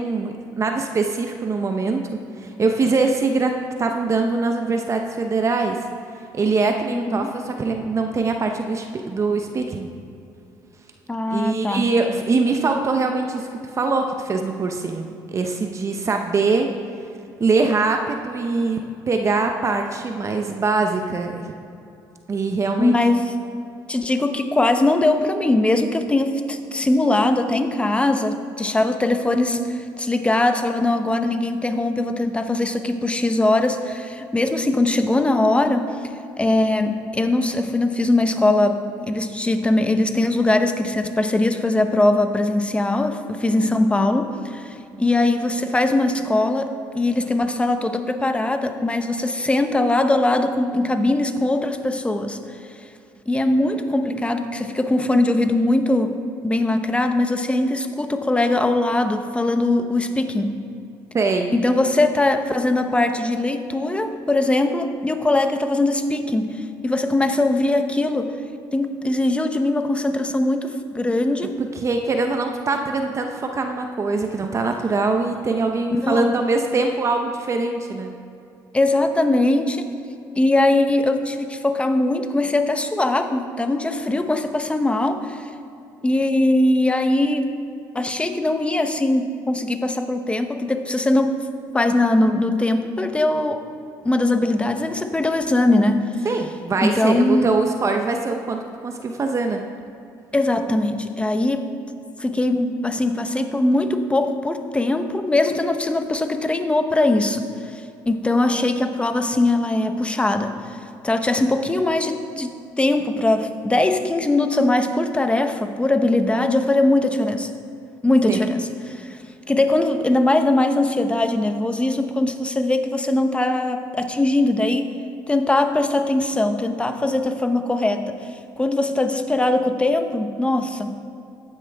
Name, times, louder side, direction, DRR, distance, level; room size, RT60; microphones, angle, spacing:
voice 1, 0.0-3.5 3.8-5.8 6.3-9.9 11.3-13.5 13.7-16.7 17.4-21.5 22.3-23.0 61.1-61.5 71.6-78.1 96.2-99.6 118.3-118.4, right 3 dB, 35° right, 4 dB, 0.8 m, -23 dB
voice 2, 6.9-7.3 11.1-11.9 22.8-23.3 23.9-35.8 36.4-46.7 46.9-52.4 53.3-56.1 56.4-60.5 61.5-68.4 68.7-71.5 75.9-76.3 78.7-79.9 80.3-85.5 86.0-87.5 87.9-91.4 91.7-93.6 94.0-96.0 96.8-97.5 100.3-101.7 102.2-107.4 107.7-110.8 111.0-117.5 118.0-119.2 119.5-124.9 125.3-128.3 128.6-130.9, left 2 dB, 15° left, 7 dB, 0.9 m, -21 dB
14.0 x 9.8 x 3.5 m, 2.6 s
supercardioid pair, 80°, 8 cm